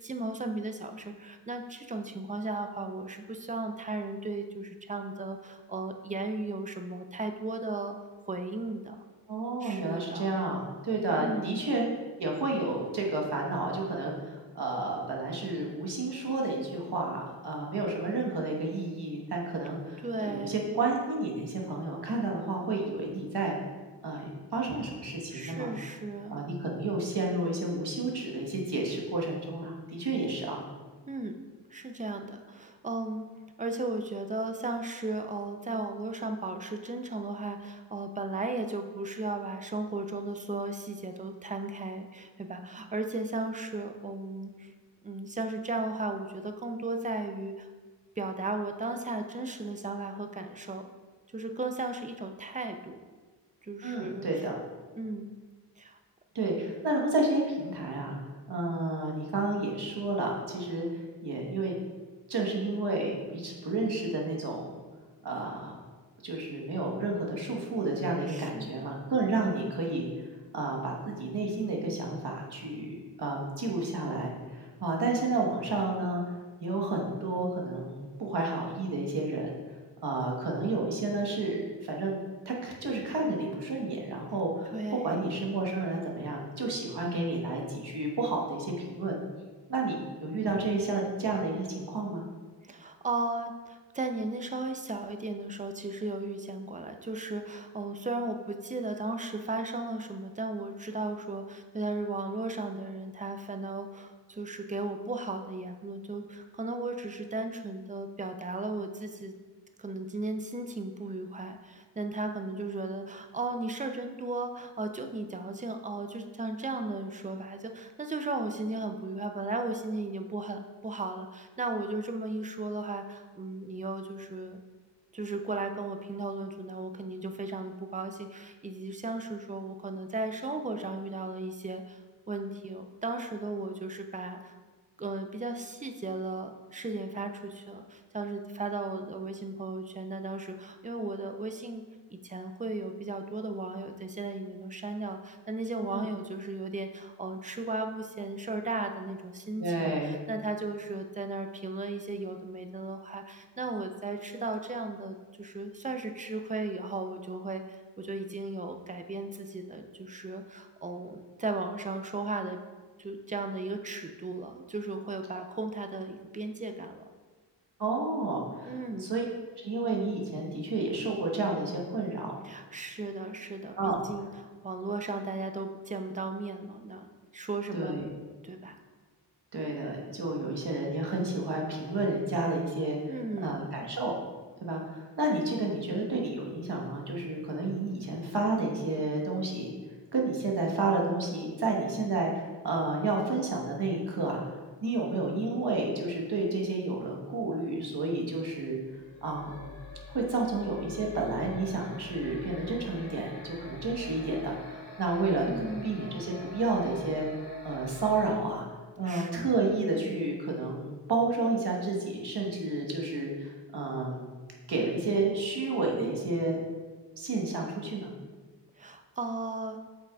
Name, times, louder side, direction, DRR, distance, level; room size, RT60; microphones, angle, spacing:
voice 1, 0.0-8.0 8.3-9.0 9.6-10.4 11.1-11.7 20.0-20.7 25.3-26.4 31.1-31.4 31.7-33.3 33.6-44.7 45.0-47.7 48.2-50.9 51.3-53.0 53.6-54.3 55.0-55.3 55.8-56.0 68.3-68.9 84.7-85.4 92.6-109.3 109.8-124.6 125.1-132.0 132.3-134.6 135.0-141.8 142.1-157.6 158.0-162.6 163.0-167.0 168.7-169.1 172.4-178.1 178.4-178.8 183.1-183.6 205.5-206.0 209.0-209.5 218.8-219.8, right 2 dB, 20° right, 6 dB, 0.4 m, -36 dB
voice 2, 9.3-11.9 12.2-23.6 24.0-25.7 26.3-30.6 53.8-54.5 56.3-58.2 58.5-61.7 62.3-64.7 65.2-65.8 66.2-70.2 70.5-79.5 80.0-82.2 82.4-84.7 85.0-89.2 89.7-92.2 145.9-146.0 149.6-150.1 167.8-169.2 169.6-172.3 173.8-174.1 177.7-178.0 179.5-184.1 184.6-189.7 190.1-194.4 194.8-198.8 199.2-199.8 200.1-207.3 207.6-208.6 209.0-214.3 214.7-216.6 217.2-218.1, right 2 dB, 65° right, 0 dB, 1.3 m, -31 dB
sound 1, 198.9-208.3, left 1 dB, 60° left, 1.2 m, -46 dB
7.6 x 5.8 x 2.3 m, 1.4 s
wide cardioid pair, 85°, 43 cm